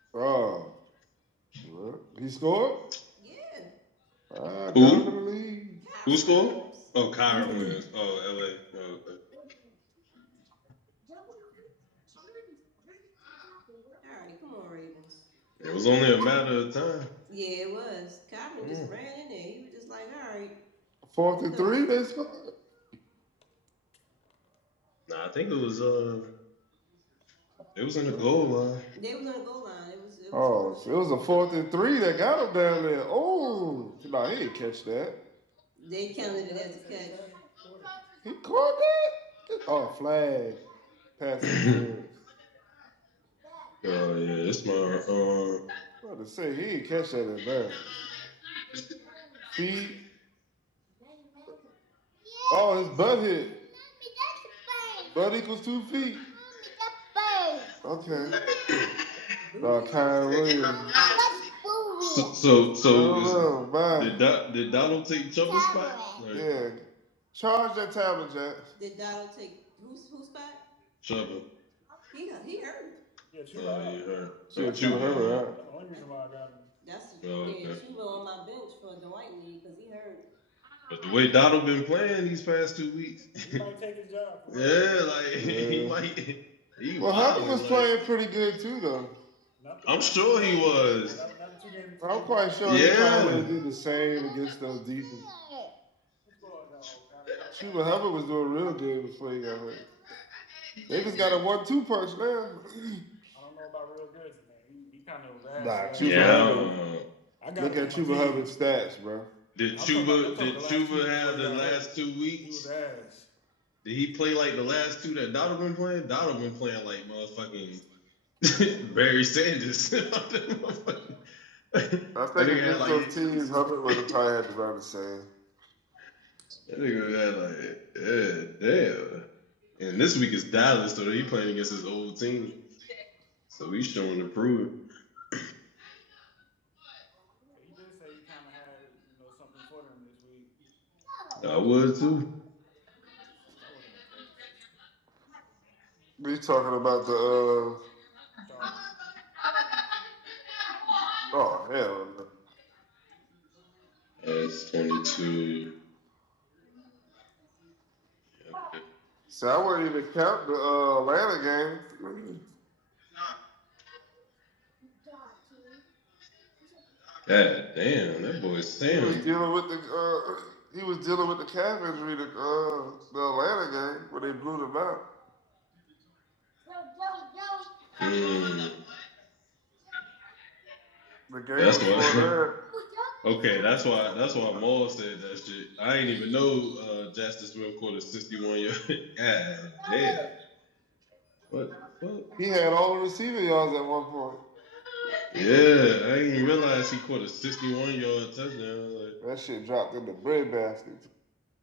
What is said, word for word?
Oh, well, he scored? Yeah. Uh, Who? The league. Who scored? Oh, Kyron mm-hmm. Williams. Oh, L A. Oh, okay. All right, come on, Ravens. It was only a matter of time. Yeah, it was. Kyron just mm. ran in there. He was just like, all right. Fourth and three, they scored. Nah, I think it was uh, it was in the goal line. They was on the goal line. It was. It was oh, so it was a fourth and three that got him down there. Oh, no, he didn't catch that. They counted it as a catch. He caught that? Oh, flag. Pass interference. Oh yeah, it's my. Uh, I was about to say he didn't catch that in there. Feet. Oh, his butt hit. Butt equals two feet. Okay. No, Kyron Williams. So, so, so know, did, Do, did Donald take Chuba's spot? Like, yeah. Charge that tablet, Jack. Did Donald take who's whose spot? Chuba. He got he hurt. Yeah, Chuba oh, hurt. He hurt. So yeah, Chuba hurt, right? The only reason why I got him. That's the oh, okay. yeah, Chuba on my bench for the White League because he hurt. But the way Donald been playing these past two weeks, he might take his job. Yeah, like yeah. he might. He well, Hubbard was like, playing pretty good too, though. I'm sure he was. I'm quite sure yeah. he probably would do the same against those defenses. Chuba Hubbard was doing real good before he got hurt. They just got a one two punch now. I don't know about real good, man. He, he kind of nah, Chuba yeah. Hubbard. Look at Chuba Hubbard's stats, bro. Did Chuba did Chuba have the last two weeks? Did he play like the last two that Donald been playing? Donald been playing like motherfucking Barry Sanders. I think against like, those teams, Hubbard would have probably had to run the same. That nigga had like, yeah, damn. And this week is Dallas, so he playing against his old team. So he's showing to prove it. I would too. We talking about the uh oh hell no. That's twenty-two. Okay. So I wouldn't even count the uh, Atlanta game. God damn, that boy Sam. He was dealing with the uh He was dealing with the calf injury to uh, the Atlanta game where they blew them out. Mm. The game that's why. Okay, that's why. That's why Maul said that shit. I ain't even know uh, Justice Smith caught a sixty-one yard. God damn. What? What? He had all the receiving yards at one point. Yeah, I didn't even realize he caught a sixty-one yard touchdown. Like, that shit dropped in the bread basket.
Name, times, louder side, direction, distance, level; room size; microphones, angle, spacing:
voice 1, 0.1-0.7 1.6-2.8 4.3-5.8 7.3-7.8 9.3-9.5 11.1-11.7 12.2-12.3 12.9-13.0 13.5-14.0 15.6-15.9 16.2-16.3 16.8-16.9 21.2-22.5 28.1-28.3 30.3-35.2 37.8-39.1 39.5-40.8 41.2-42.0 43.4-43.7 46.0-47.8 48.9-49.3 49.6-49.9 51.1-51.6 52.3-54.4 54.7-58.3 59.6-62.3 62.9-64.1 65.5-66.8 67.3-68.6 74.5-75.5 80.8-81.1 85.4-86.0 87.0-89.1 90.5-91.0 92.0-95.7 97.5-99.8 100.9-103.3 105.6-106.6 107.6-109.2 119.9-120.0 122.2-125.2 132.8-132.9 141.1-141.4 146.2-147.8 151.3-152.3 154.9-155.0 158.5-158.8 159.3-162.4 165.1-165.3 168.9-175.0 176.7-177.7 178.0-178.5 180.2-180.3 181.3-183.2 189.8-190.3 191.7-191.8 192.3-194.4 199.2-201.1, right 2 dB, 20° right, 0.4 m, -29 dB
voice 2, 3.2-3.7 5.8-6.7 14.0-15.2 15.6-15.7 17.3-20.6 21.3-21.7 29.0-30.7 35.8-37.1 40.9-41.1 58.0-58.4 59.4-60.7 68.7-70.6 72.1-72.9 76.8-80.2 120.9-121.0 129.6-129.7 140.6-140.7 143.3-143.7 148.5-148.6 157.6-157.7 163.1-163.2 166.8-166.9 180.0-180.1 181.1-181.2 185.7-186.7 191.4-191.5, right 1 dB, 55° right, 1.2 m, -41 dB
voice 3, 6.1-6.5 6.9-9.2 13.3-13.4 15.6-17.1 18.6-18.9 25.1-26.3 27.8-28.9 41.4-41.8 43.8-45.9 47.5-48.9 49.4-49.8 56.0-56.1 56.6-56.8 57.3-57.4 58.3-59.5 60.3-61.2 62.0-63.4 64.0-65.9 66.2-66.4 71.0-71.4 73.6-74.3 74.6-75.4 77.2-77.8 80.9-83.6 84.5-86.4 86.8-87.9 89.9-91.2 92.6-93.4 94.4-94.5 96.8-96.9 97.3-97.6 99.4-99.8 100.1-101.4 106.0-107.0 109.6-112.7 113.9-117.8 118.4-121.0 121.3-121.4 121.7-122.0 122.4-123.4 123.9-124.0 126.0-126.1 126.7-129.2 129.8-132.5 132.9-133.0 133.6-134.7 135.2-135.5 135.8-135.9 136.8-137.0 138.3-138.4 141.4-142.2 144.4-144.5 148.2-151.4 154.2-155.7 158.4-158.8 163.1-163.4 163.9-164.0 167.1-169.2 178.0-179.1 179.9-180.0 180.7-180.8 181.6-182.3 183.2-190.3 191.5-191.7 192.0-192.2 194.7-199.1, left 4 dB, 90° left, 0.6 m, -27 dB
voice 4, 36.2-37.4 37.6-37.9 73.3-74.0 74.6-76.6 83.4-85.0 89.6-90.7 91.1-92.6 96.4-97.7 103.3-106.7 107.4-108.4 109.7-111.8 112.4-113.3 126.6-127.2 137.6-140.5 143.6-144.3 148.5-148.9, left 3 dB, 30° left, 0.7 m, -41 dB
8.2 x 7.2 x 4.4 m
head